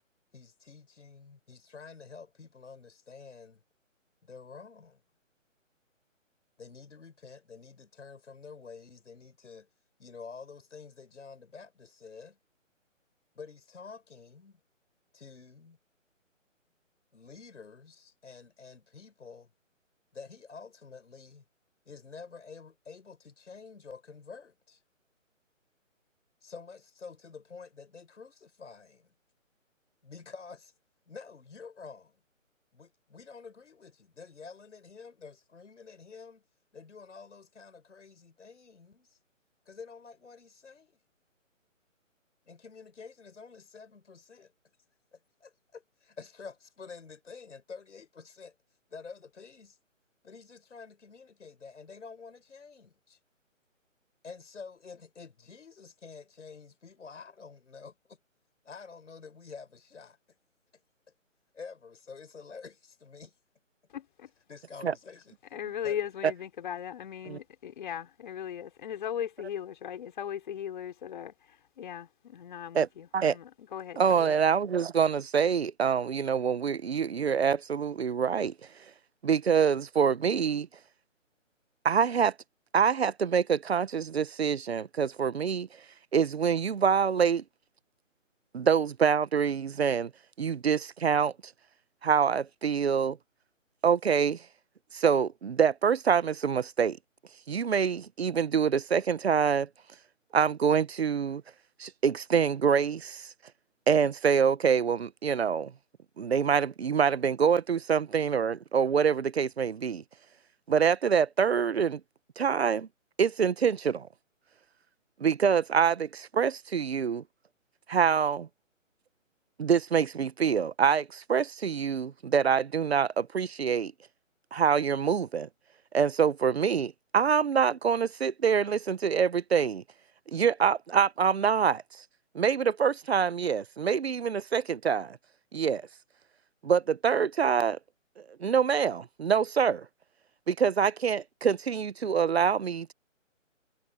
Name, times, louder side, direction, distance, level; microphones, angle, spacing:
voice 1, 0.3-3.6 4.2-5.0 6.6-9.7 10.0-12.4 13.4-14.6 15.1-15.8 17.1-19.5 20.1-21.4 21.9-24.8 26.4-29.1 30.0-30.7 31.1-32.2 32.7-36.4 36.7-39.2 39.7-41.0 42.5-44.5 45.1-48.6 48.9-49.8 50.2-53.2 54.2-58.2 58.6-60.2 61.5-63.3 64.5-65.4 65.8-66.0 74.1-74.5, left 5 dB, 65° left, 7.0 m, -48 dB
voice 2, 63.9-64.3 65.5-74.4, left 9 dB, 40° left, 3.9 m, -38 dB
voice 3, 74.0-78.5 79.2-80.7 81.8-82.3 82.7-85.7 86.1-87.4 88.5-90.1 90.4-91.3 92.0-93.2 93.8-94.4 94.9-97.0 97.5-99.7 100.3-101.4 101.8-103.3 103.9-105.7 106.2-110.0 110.7-112.0 112.4-112.9 113.2-114.1 115.2-117.2 117.9-118.5 119.6-123.9 124.5-125.5 125.9-129.8 130.3-132.0 132.3-135.2 135.5-135.8 136.6-137.8 138.4-139.8 140.5-142.9, right 7 dB, 55° right, 1.1 m, -25 dB
figure-of-eight pair, 155°, 39 cm